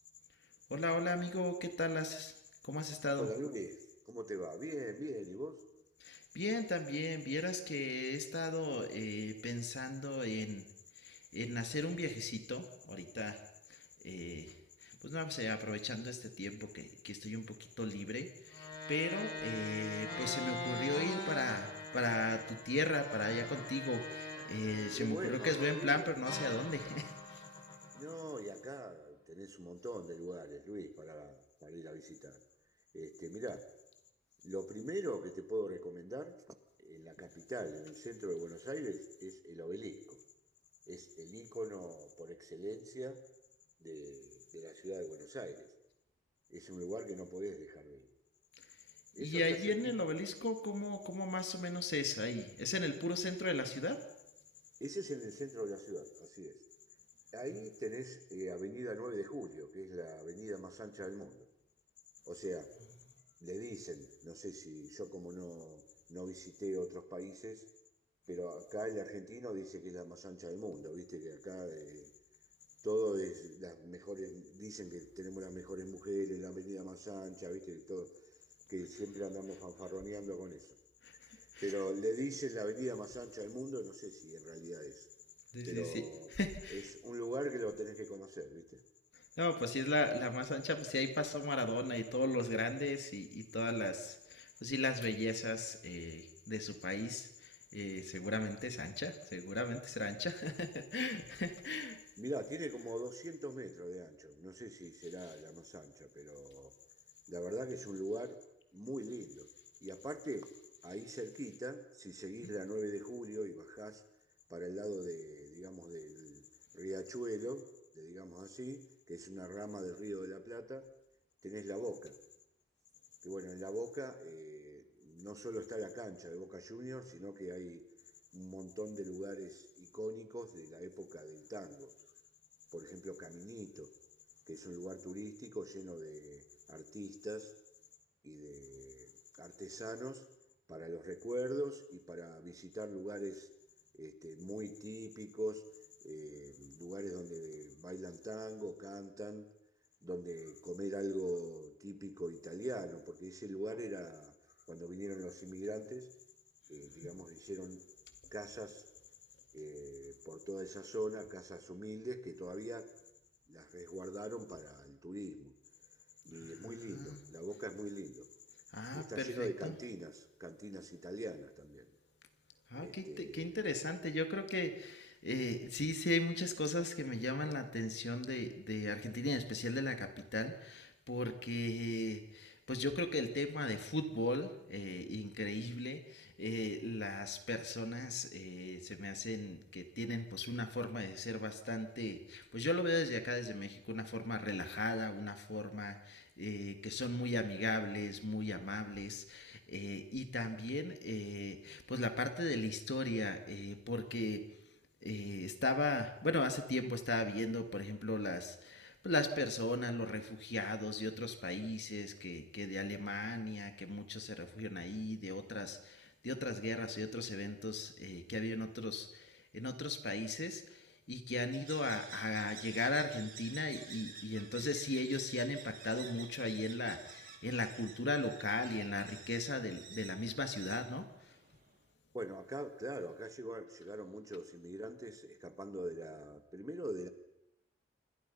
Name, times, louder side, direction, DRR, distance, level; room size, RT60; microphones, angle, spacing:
voice 1, 0.7-2.3 2.6-3.3 6.0-10.7 11.0-13.4 13.7-14.6 14.8-27.4 49.2-54.0 81.0-81.1 81.5-81.6 85.5-86.0 86.4-86.9 89.4-102.0 112.4-112.5 157.0-157.1 166.6-167.2 168.7-169.7 172.7-204.4 205.0-231.0, left 2 dB, 75° left, 7 dB, 2.7 m, -37 dB
voice 2, 3.2-3.8 4.1-5.6 24.9-26.2 27.9-32.4 32.9-33.6 34.4-36.3 36.8-40.2 40.9-43.2 43.8-45.7 46.5-48.1 49.2-49.9 54.8-56.6 57.3-61.5 62.3-62.7 63.4-65.8 66.1-67.6 68.3-72.1 72.8-78.1 78.7-80.8 81.2-85.1 85.7-86.3 86.7-88.8 102.2-106.7 107.3-108.4 108.7-109.5 109.8-110.5 110.8-114.0 114.5-116.5 116.7-117.7 117.9-120.9 121.4-122.1 123.2-127.9 128.3-131.9 132.7-133.9 134.5-137.5 138.2-139.1 139.4-140.2 140.7-143.5 143.9-145.6 146.0-149.5 150.0-154.3 154.7-156.1 156.7-157.8 158.3-158.8 159.5-162.9 163.5-165.5 166.2-168.3 168.9-171.9 172.7-173.6 232.1-237.1, right 1 dB, 20° right, 9 dB, 1.8 m, -43 dB
sound 1, 18.5-25.9 26.2-28.6, left 2 dB, 25° left, 7.6 m, -44 dB
sound 2, 221.5-231.7, right 6 dB, 50° right, 4.3 m, -51 dB
27.5 x 25.0 x 5.8 m, 0.82 s
head